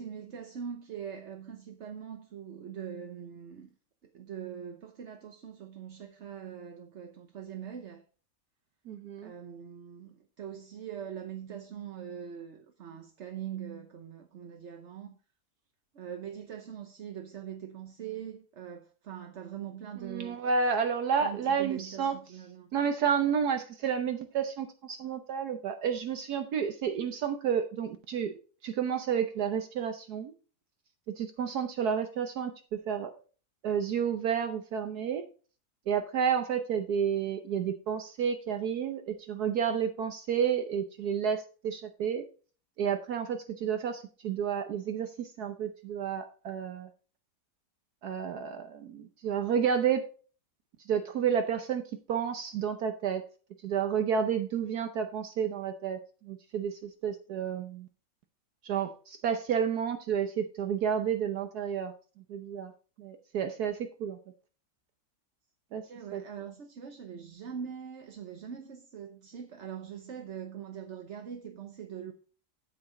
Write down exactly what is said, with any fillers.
C'est une méditation qui est euh, principalement tout, de, de porter l'attention sur ton chakra, euh, donc euh, ton troisième œil. Mm-hmm. Euh, tu as aussi euh, la méditation, euh, enfin scanning, euh, comme, comme on a dit avant. Euh, méditation aussi, d'observer tes pensées. Enfin, euh, tu as vraiment plein de... Ouais, alors là, là il me semble... Non, mais c'est un nom. Est-ce que c'est la méditation transcendantale ou pas? Je me souviens plus. C'est, il me semble que donc tu, tu commences avec la respiration et tu te concentres sur la respiration et tu peux faire euh, yeux ouverts ou fermés. Et après, en fait, il y a des, il y a des pensées qui arrivent et tu regardes les pensées et tu les laisses t'échapper. Et après, en fait, ce que tu dois faire, c'est que tu dois, les exercices, c'est un peu, tu dois, euh, euh, tu dois regarder, tu dois trouver la personne qui pense dans ta tête et tu dois regarder d'où vient ta pensée dans la tête. Donc, tu fais des espèces de, genre, spatialement, tu dois essayer de te regarder de l'intérieur. C'est un peu bizarre, mais c'est, c'est assez cool, en fait. Là, c'est okay, ouais. Alors ça, tu vois, j'avais jamais, j'avais jamais fait ce type. Alors, j'essaie de, comment dire, de regarder tes pensées de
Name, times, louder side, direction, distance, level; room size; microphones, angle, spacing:
voice 1, 0.0-3.7 4.0-8.0 9.2-15.2 15.9-20.4 21.2-22.7 65.8-72.1, right 8 dB, 50° right, 1.0 m, -42 dB
voice 2, 8.9-9.3 20.0-22.2 22.7-28.3 28.6-30.3 31.1-33.1 33.6-35.2 35.9-42.2 42.8-46.9 48.0-50.0 50.9-51.8 52.1-53.2 53.6-57.9 58.6-61.9 62.3-62.7 63.0-64.2 65.7-65.8 66.1-66.2, right 7 dB, 70° right, 1.3 m, -31 dB
8.8 x 7.8 x 3.8 m
omnidirectional pair, 1.8 m